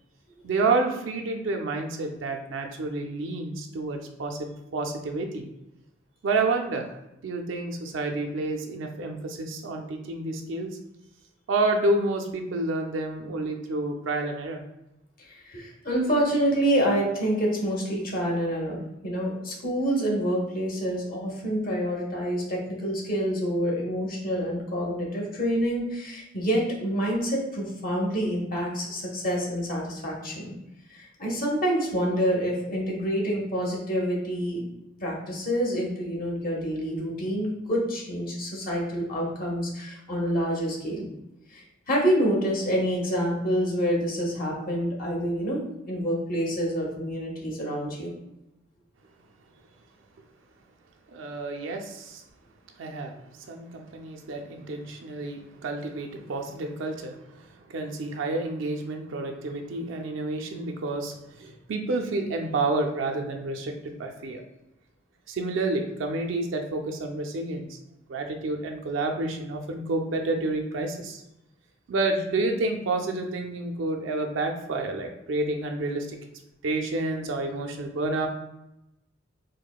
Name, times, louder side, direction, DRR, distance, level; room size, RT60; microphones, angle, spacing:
voice 1, 0.4-5.5 6.2-7.0 7.2-10.8 11.5-14.6 51.1-52.2 52.8-53.1 53.5-64.4 65.3-67.8 68.1-71.2 71.9-76.2 76.6-78.3, right 2 dB, 70° right, 3 dB, 0.4 m, -29 dB
voice 2, 15.2-30.6 30.9-34.6 35.0-41.1 41.5-48.1, equal, 45° left, -2 dB, 1.0 m, -27 dB
4.6 x 2.1 x 2.3 m, 0.90 s
head